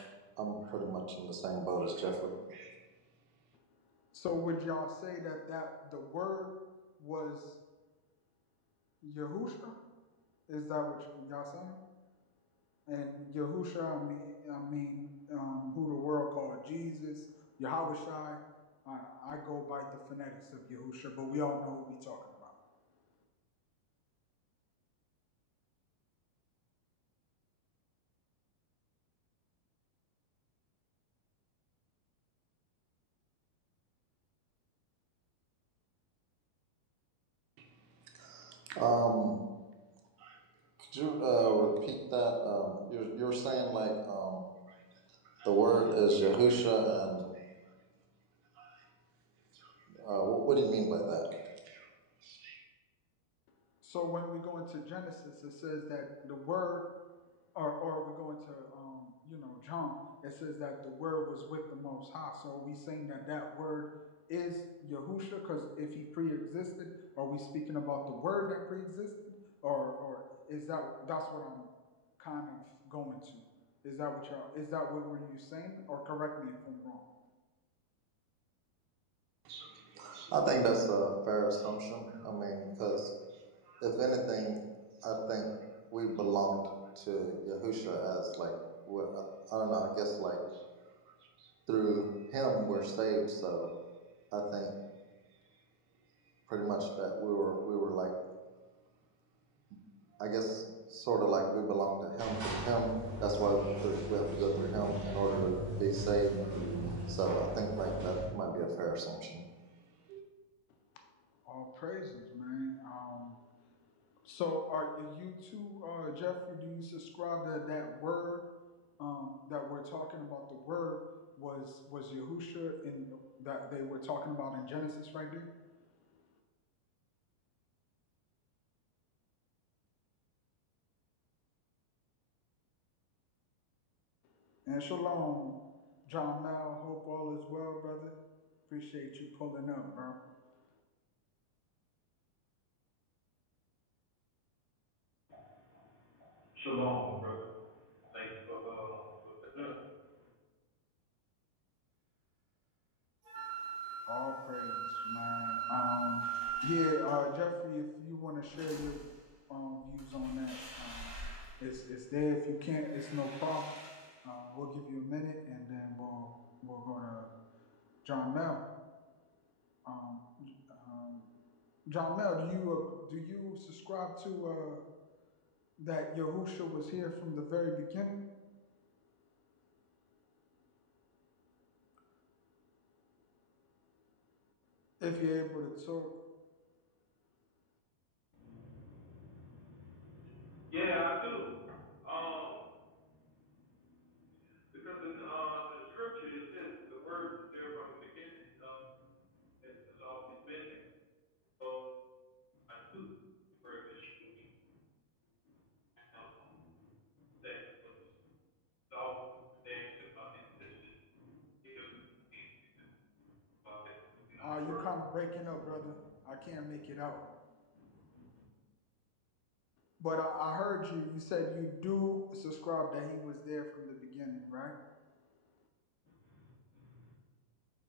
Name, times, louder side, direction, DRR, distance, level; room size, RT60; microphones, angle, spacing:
voice 1, 0.4-2.7 38.2-39.4 40.2-40.4 40.9-44.4 45.4-47.5 48.6-48.7 49.6-51.9 52.2-52.6 79.5-83.1 83.7-84.6 85.0-85.5 85.9-86.6 87.0-88.5 88.9-89.2 89.5-90.4 91.7-92.0 92.3-93.7 94.3-94.7 96.5-98.1 100.2-102.9 103.2-106.3 107.1-109.4 110.1-110.2, right 4 dB, 80° right, 2 dB, 2.6 m, -33 dB
voice 2, 4.1-6.5 7.0-7.6 9.0-9.7 10.5-11.8 12.9-17.3 17.6-18.4 18.9-22.5 53.8-56.8 57.6-60.0 60.2-63.8 64.3-66.9 67.2-69.1 69.6-70.2 70.5-71.7 72.2-72.6 72.9-73.4 73.8-77.0 111.4-113.4 114.2-118.4 119.0-121.0 121.4-125.5 134.7-135.6 136.1-138.1 138.7-140.2 154.1-156.3 156.6-159.1 159.5-161.2 161.6-163.7 164.2-167.3 168.1-168.6 169.8-171.2 171.9-174.8 175.8-178.2 185.0-186.1 214.4-216.0 216.3-217.2 220.0-224.7, left 4 dB, 80° left, 4 dB, 2.2 m, -39 dB
sound 1, 102.2-108.3, equal, 45° right, 1.4 m, -39 dB
voice 3, 146.2-147.7 148.0-149.7 188.3-192.6 194.5-199.1 199.6-200.8 201.6-201.8 202.7-203.1 203.6-204.1 204.3-204.7 206.1-206.9 207.3-207.6 208.9-209.2 209.6-212.0 212.3-212.4 212.7-212.9 213.6-213.8 214.3-214.8 215.6-215.8 216.4-216.5 216.9-217.0 217.7-217.8 218.1-218.2 226.3-227.1, left 1 dB, 55° left, -8 dB, 1.2 m, -43 dB
Wind instrument woodwind instrument, 153.3-157.0, right 7 dB, 60° right, 1.9 m, -38 dB
sound 2, 156.2-157.3 158.4-159.3 159.8-162.2 162.5-164.4, equal, 15° right, 1.4 m, -50 dB
7.6 x 5.6 x 3.5 m, 1.3 s
omnidirectional pair, 4.6 m